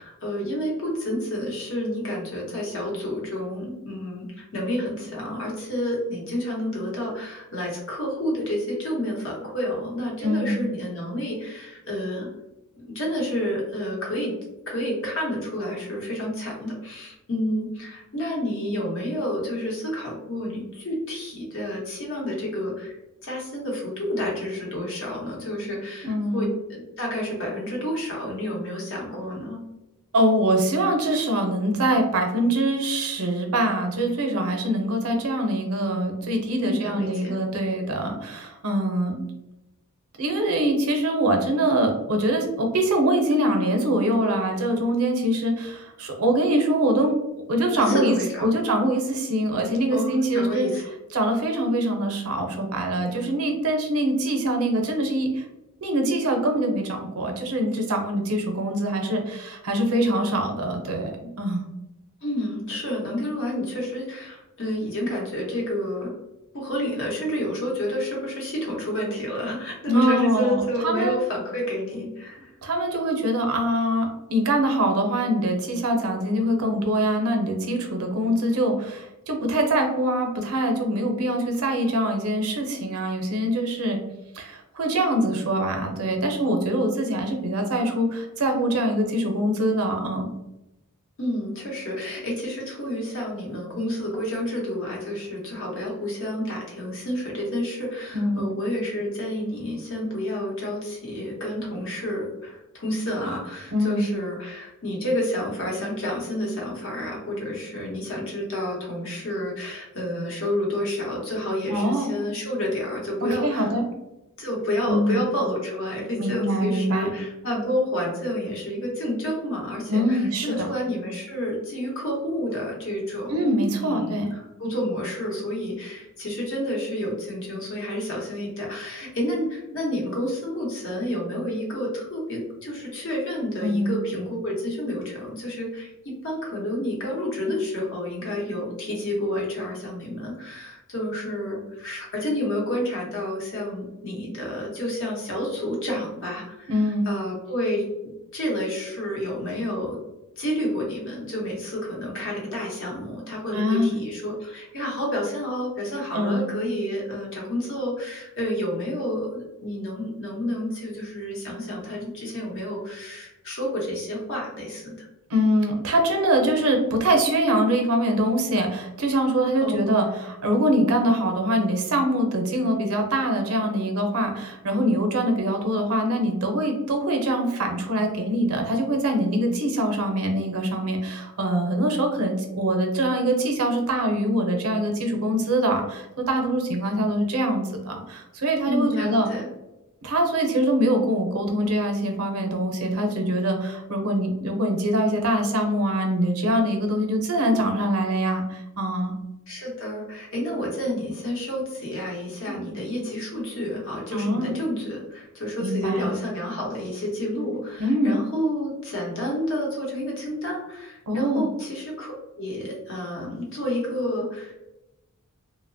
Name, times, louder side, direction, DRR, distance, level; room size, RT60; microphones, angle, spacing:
voice 1, 0.0-12.3 12.7-14.3 14.7-23.0 23.2-29.6 36.6-37.4 47.8-48.6 49.9-50.8 62.2-66.1 66.5-72.5 91.2-113.8 114.4-123.5 123.8-147.9 148.3-150.0 150.4-165.1 169.6-169.9 188.7-189.5 199.5-214.5, left 1 dB, 65° left, -2 dB, 0.9 m, -29 dB
voice 2, 10.2-10.6 26.0-26.5 30.1-39.2 40.2-47.1 47.5-48.1 48.4-50.7 51.1-55.4 55.8-61.6 69.9-71.2 72.6-84.0 84.3-90.3 98.1-98.4 103.7-104.1 111.7-112.1 113.4-113.8 114.9-115.2 116.2-117.1 119.9-120.7 123.3-124.3 133.6-133.9 146.7-147.1 153.5-153.9 156.1-156.5 165.3-189.3 190.0-199.2 202.5-202.6 204.1-204.6 205.6-206.1 207.8-208.2 211.1-211.5, right 1 dB, 80° right, 3 dB, 0.6 m, -23 dB
2.8 x 2.1 x 2.6 m, 0.94 s
head